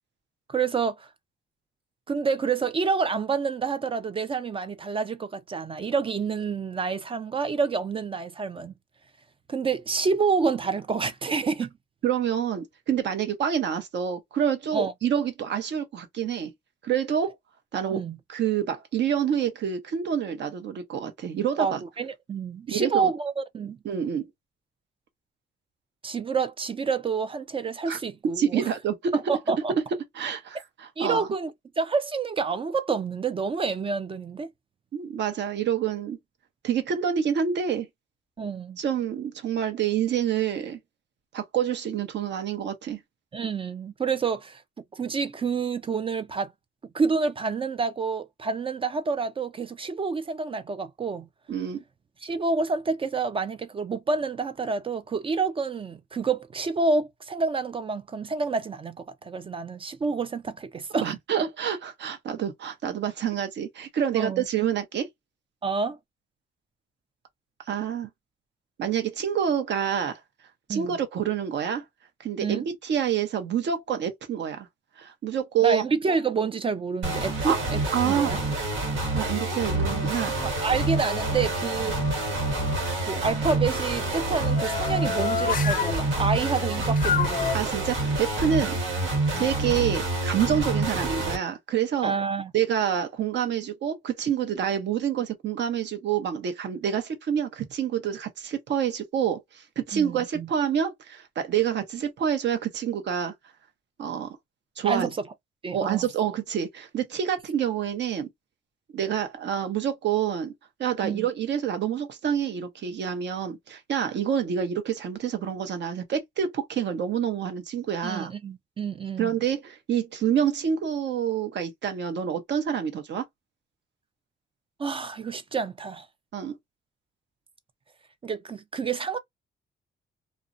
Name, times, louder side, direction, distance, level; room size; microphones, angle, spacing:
voice 1, 0.5-1.1 2.1-8.7 9.5-11.7 14.7-14.9 17.9-18.2 21.6-23.8 26.0-28.7 29.1-29.7 31.0-34.5 38.4-38.8 43.3-44.6 44.9-46.5 46.9-51.3 52.2-61.1 64.1-64.5 65.6-66.0 70.7-71.0 72.4-72.7 75.6-78.4 80.6-82.0 83.1-87.7 89.3-89.4 92.0-92.5 99.9-100.5 104.8-105.2 105.6-106.1 111.0-111.3 118.0-119.3 124.8-126.1 128.2-129.2, right 5 dB, 25° right, 0.3 m, -28 dB
voice 2, 12.0-16.5 16.8-17.3 17.7-18.0 18.3-21.8 22.7-23.1 23.8-24.3 27.9-28.0 28.4-29.2 30.2-31.3 34.9-36.2 36.6-37.9 38.8-40.8 41.3-43.0 51.5-51.8 61.0-65.1 67.7-68.1 68.8-70.2 70.7-71.8 72.2-74.7 75.0-75.8 77.4-77.6 77.9-78.3 79.1-80.5 87.5-89.0 89.4-92.1 92.5-103.3 104.0-104.4 104.8-105.1 105.7-108.3 108.9-110.5 110.8-118.3 119.2-123.2 126.3-126.6, right 8 dB, 60° right, 0.8 m, -27 dB
sound 1, 77.0-91.4, right 2 dB, 80° right, 1.3 m, -27 dB
sound 2, 77.6-78.4 79.0-82.9 83.8-86.0 86.9-87.6, left 7 dB, 45° left, 0.5 m, -32 dB
2.4 x 2.1 x 2.5 m
cardioid pair, 90°, 20 cm